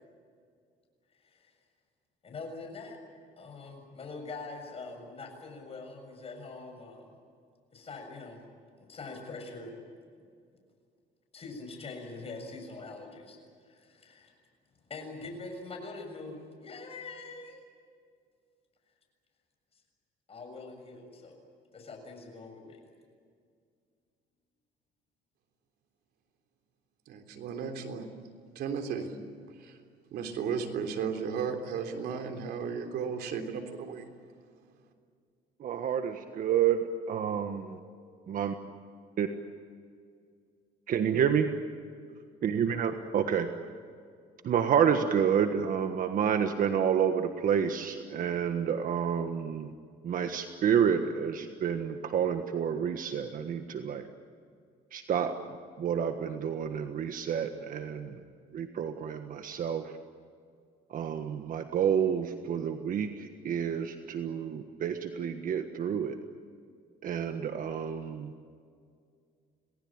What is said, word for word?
And other than that, um, my little guy's uh, not feeling well. He's at home. Uh, science, you know, science pressure, seasons changing. He has seasonal allergies. And getting ready for my daughter to move. Yay! All well and healed. So that's how things are going with me. Excellent, excellent. Timothy, Mister Whispers, how's your heart? How's your mind? How are your goals shaping up for the week? My heart is good. Um, my it, can you hear me? Can you hear me now? Okay. My heart is good. Um, my mind has been all over the place, and um, my spirit has been calling for a reset. I need to like stop what I've been doing and reset and reprogram myself. Um, my goals for the week is to basically get through it. And um,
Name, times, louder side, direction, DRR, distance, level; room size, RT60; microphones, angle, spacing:
voice 1, 2.2-3.0 3.4-7.1 7.7-8.4 8.8-9.8 11.3-13.4 13.7-14.3 14.9-17.7 20.3-21.4 21.7-22.8, left 3 dB, 35° left, 3 dB, 7.0 m, -43 dB
voice 2, 27.1-28.1 28.5-29.1 29.6-29.8 30.1-34.1, right 6 dB, 75° right, 4 dB, 3.5 m, -34 dB
voice 3, 35.6-37.8 38.3-38.5 39.2-39.3 40.9-41.5 42.4-43.5 44.4-49.7 50.0-54.1 54.9-55.4 55.8-58.2 58.5-59.9 60.9-66.2 67.0-68.3, right 8 dB, 55° right, 7 dB, 1.5 m, -29 dB
27.5 x 19.0 x 8.9 m, 2.2 s
cardioid pair, 110°, 17 cm